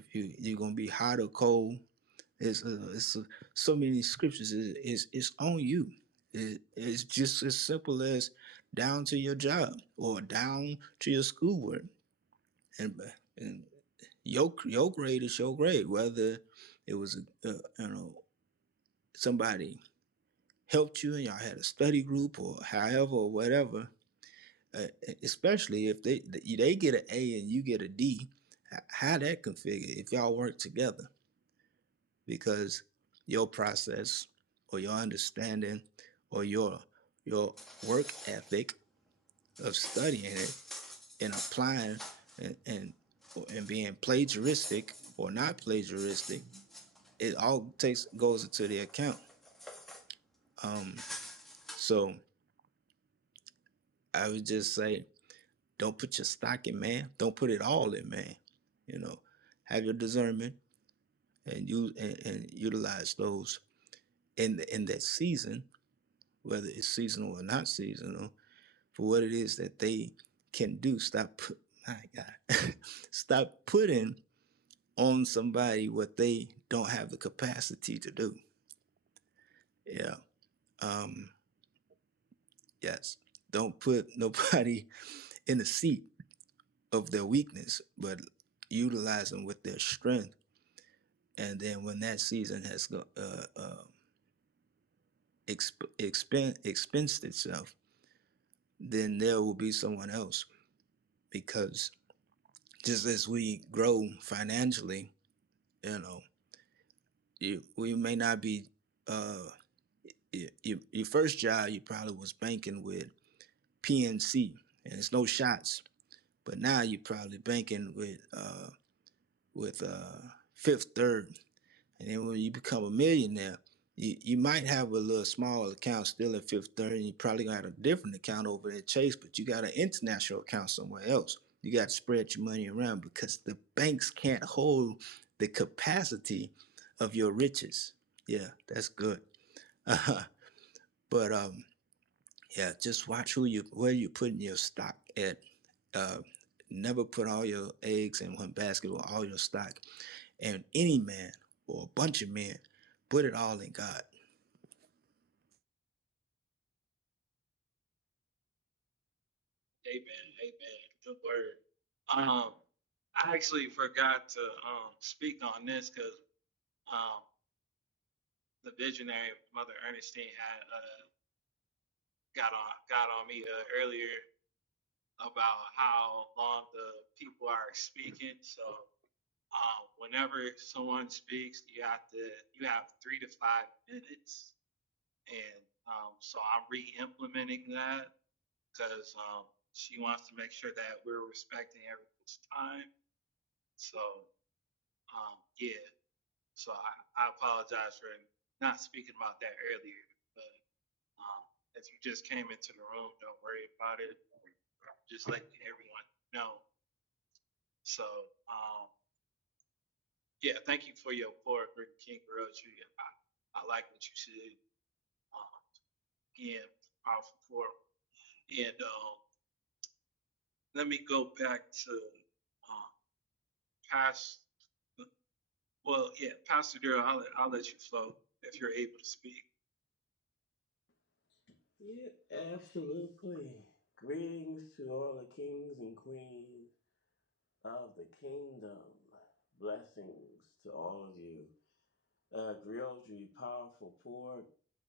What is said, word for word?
You, you're gonna be hot or cold. It's, uh, it's uh, so many scriptures. It's, it's, it's on you. It, it's just as simple as down to your job or down to your schoolwork. And, and your your grade is your grade. Whether it was uh, you know somebody helped you and y'all had a study group or however or whatever. Uh, especially if they they get an A and you get a D, how that configure if y'all work together, because your process or your understanding or your your work ethic of studying it and applying and and, and being plagiaristic or not plagiaristic, it all takes goes into the account. Um, so I would just say, don't put your stock in man. Don't put it all in man. You know, have your discernment and you and, and utilize those in the, in that season, whether it's seasonal or not seasonal, for what it is that they can do. Stop, put, my God, stop putting on somebody what they don't have the capacity to do. Yeah. Um, yes. Don't put nobody in the seat of their weakness, but utilize them with their strength. And then when that season has uh, uh, exp expen expensed itself, then there will be someone else. Because just as we grow financially, you know, you, we may not be, uh, you, your first job, you probably was banking with P N C, and it's no shots, but now you're probably banking with uh, with uh, Fifth Third, and then when you become a millionaire, you you might have a little small account still at Fifth Third, and you probably got a different account over at Chase, but you got an international account somewhere else. You got to spread your money around because the banks can't hold the capacity of your riches. Yeah, that's good. Uh, but um. Yeah, just watch who you where you putting your stock at. Uh, never put all your eggs in one basket or all your stock. And any man or a bunch of men, put it all in God. Amen. Amen. Good word. Um, I actually forgot to um speak on this because um the visionary Mother Ernestine had uh. got on got on me uh, earlier about how long the people are speaking. So um, whenever someone speaks, you have to you have three to five minutes, and um, so I'm re-implementing that because um, she wants to make sure that we're respecting everyone's time. So um, yeah, so I, I apologize for not speaking about that earlier, but. Um, If you just came into the room, don't worry about it. Just let everyone know. So, um, yeah, thank you for your pour, King Grouchy. I, I like what you said. Um, again, powerful pour. And um, let me go back to um, past. Well, yeah, Pastor Darrell, I'll, I'll let you flow if you're able to speak. Yeah, absolutely. Greetings to all the kings and queens of the kingdom. Blessings to all of you. Uh, Griotry, powerful pour.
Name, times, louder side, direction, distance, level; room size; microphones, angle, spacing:
voice 1, 0.0-1.8 2.4-5.9 6.3-11.9 12.7-13.7 14.3-18.2 19.1-19.8 20.7-23.9 24.2-28.3 28.7-31.1 32.3-32.8 33.3-34.3 34.7-36.8 37.3-37.5 37.8-38.6 39.6-40.5 41.2-42.0 42.4-42.9 43.4-46.6 47.2-49.2 50.6-51.0 51.8-52.2 54.1-55.0 55.8-58.4 58.9-59.2 59.7-60.5 61.5-63.6 64.4-65.6 66.4-68.3 69.0-70.1 70.5-71.6 71.8-74.1 75.0-78.3 79.9-80.2 80.8-81.3 82.8-83.1 83.5-86.0 86.9-88.3 88.7-90.3 91.4-93.8 95.5-95.7 96.0-97.7 98.8-100.4 101.3-101.9 102.8-105.1 105.8-106.2 107.4-108.7 109.1-109.6 110.3-113.1 113.8-114.5 114.8-115.8 116.5-118.7 119.5-121.4 122.0-123.6 124.0-131.4 131.6-136.5 137.0-137.9 138.3-139.2 139.6-140.3 141.1-141.6 142.5-145.4 145.9-146.2 146.7-151.4 151.7-152.6 153.1-154.0, right 6 dB, 55° right, 0.4 m, -33 dB
sound 1, 37.4-38.6 39.6-42.4 42.7-42.9 43.2-43.8 44.2-47.5 48.0-50.0 50.7-51.9, left 1 dB, ahead, 1.5 m, -46 dB
voice 2, 159.8-161.5 162.1-162.5 163.1-166.2 166.9-167.2 168.6-171.0 172.3-174.2 175.2-178.9 179.5-184.5 185.3-185.6 185.9-188.1 188.7-189.4 189.7-192.9 193.8-194.2 195.1-195.9 196.6-198.2 198.6-200.0 200.4-200.5 201.2-201.4 201.8-204.4 204.8-206.0 206.3-206.6 207.9-208.9 210.4-213.1 213.5-214.5 215.3-215.5 216.3-216.7 217.0-217.2 217.5-217.7 218.2-219.2 220.7-222.1 222.6-222.9 223.8-224.4 225.8-228.1 228.4-229.4, right 5 dB, 90° right, 0.7 m, -37 dB
voice 3, 231.5-236.7 237.6-239.3 239.6-241.5 242.3-244.5, left 2 dB, 85° left, 1.2 m, -44 dB
7.9 x 6.5 x 6.7 m
head